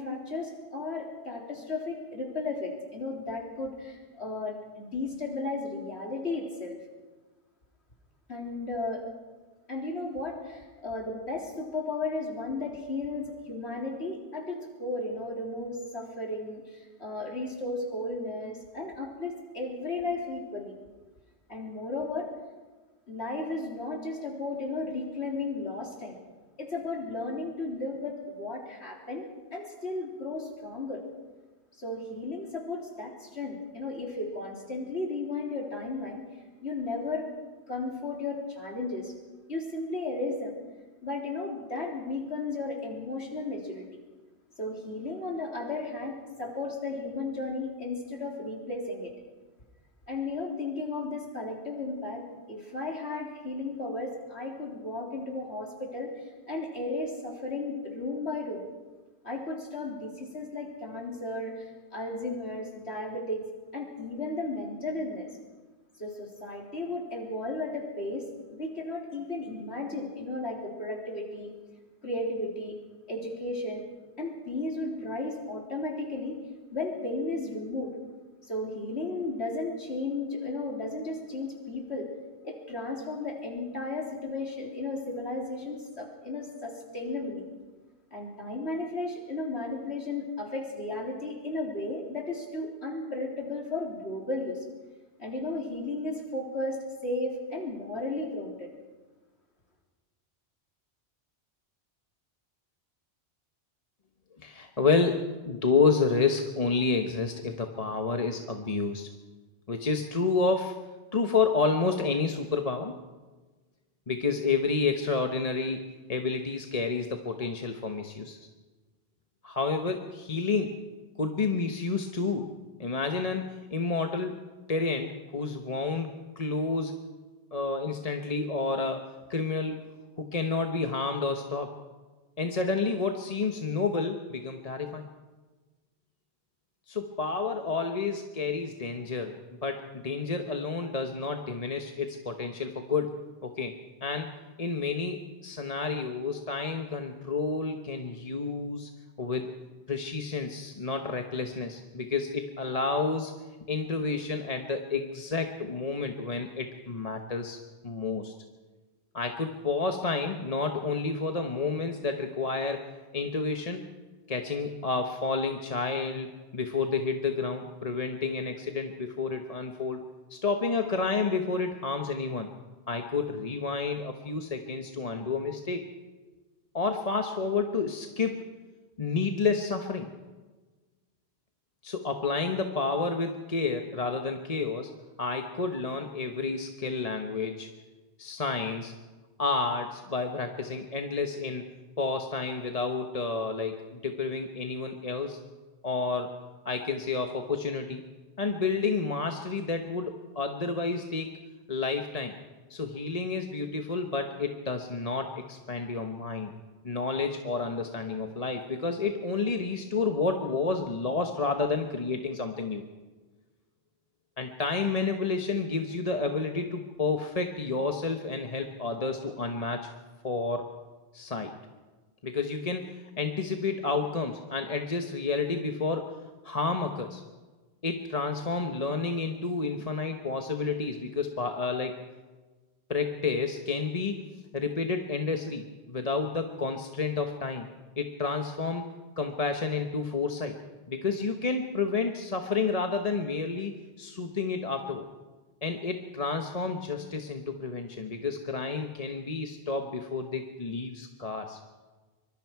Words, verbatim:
fractures or catastrophic ripple effects, you know, that could uh, destabilize reality itself. And uh, and you know what, uh, the best superpower is one that heals humanity at its core, you know, removes suffering, uh, restores wholeness, and uplifts every life equally. And moreover, life is not just about, you know, reclaiming lost time. It's about learning to live with what happened and still grow stronger. So healing supports that strength. You know, if you constantly rewind your timeline, you never comfort your challenges, you simply erase them. But you know, that weakens your emotional maturity. So healing, on the other hand, supports the human journey instead of replacing it. And you know, thinking of this collective impact, if I had healing powers, I could walk into a hospital and erase suffering room by room. I could stop diseases like cancer, Alzheimer's, diabetics, and even the mental illness. So society would evolve at a pace we cannot even imagine, you know, like the productivity, creativity, education, and peace would rise automatically when pain is removed. So healing doesn't change, you know, doesn't just change people. It transforms the entire situation, you know, civilization, sub- you know, sustainably. And time manipulation, you know, manipulation affects reality in a way that is too unpredictable for global use. And you know, healing is focused, safe, and morally grounded. Well, those risks only exist if the power is abused, which is true of true for almost any superpower, because every extraordinary abilities carries the potential for misuse. However, healing could be misused too. Imagine an immortal tyrant whose wound close uh, instantly, or a criminal who cannot be harmed or stopped. And suddenly, what seems noble become terrifying. So, power always carries danger, but danger alone does not diminish its potential for good. Okay, and in many scenarios, time control can use with precision, not recklessness, because it allows intervention at the exact moment when it matters most. I could pause time not only for the moments that require intervention, catching a falling child before they hit the ground, preventing an accident before it unfolds, stopping a crime before it harms anyone. I could rewind a few seconds to undo a mistake, or fast forward to skip needless suffering. So, applying the power with care rather than chaos, I could learn every skill, language, science, arts by practicing endless in pause time without uh, like depriving anyone else, or I can say of opportunity, and building mastery that would otherwise take lifetime. So, healing is beautiful, but it does not expand your mind, knowledge, or understanding of life, because it only restore what was lost rather than creating something new. And time manipulation gives you the ability to perfect yourself and help others to unmatch foresight, because you can anticipate outcomes and adjust reality before harm occurs. It transforms learning into infinite possibilities, because pa- uh, like practice can be repeated endlessly without the constraint of time. It transforms compassion into foresight, because you can prevent suffering rather than merely soothing it afterward. And it transforms justice into prevention, because crime can be stopped before they leave scars.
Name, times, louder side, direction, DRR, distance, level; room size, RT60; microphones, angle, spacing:
voice 1, 0.0-6.8 8.3-9.0 9.7-20.7 21.5-22.3 23.1-26.2 26.6-31.0 31.8-36.2 36.6-37.3 37.7-39.1 39.5-40.5 41.0-43.9 44.6-49.1 50.1-56.1 56.5-58.6 59.2-63.4 63.7-65.3 66.0-71.5 72.0-72.8 73.1-73.8 74.2-76.4 76.7-78.0 78.5-82.1 82.4-87.4 88.1-94.6 95.2-98.7, left 2 dB, 70° left, -1 dB, 3.8 m, -34 dB
voice 2, 104.4-109.1 109.7-110.7 111.1-113.0 114.1-118.5 119.4-120.8 121.2-122.5 122.8-124.3 124.7-127.0 127.5-129.8 130.2-131.7 132.4-135.1 136.9-143.1 143.4-143.7 144.0-144.3 144.6-148.9 149.2-149.5 149.9-153.3 153.7-157.6 157.8-158.3 159.1-163.8 164.3-170.0 170.3-172.5 172.9-175.8 176.7-178.4 179.0-180.1 181.8-184.9 185.2-187.7 188.2-188.9 189.4-191.7 192.0-195.4 195.8-196.3 196.6-198.0 198.4-201.4 201.7-202.3 202.7-206.5 206.8-212.8 214.4-219.9 220.2-220.6 221.1-221.5 222.2-226.2 226.4-227.2 227.8-232.0 232.9-234.2 234.5-237.7 238.0-238.9 239.2-240.6 240.9-245.1 245.6-251.6, left 4 dB, 35° left, 4 dB, 1.1 m, -30 dB
24.5 x 22.5 x 4.6 m, 1.3 s
omnidirectional pair, 1.1 m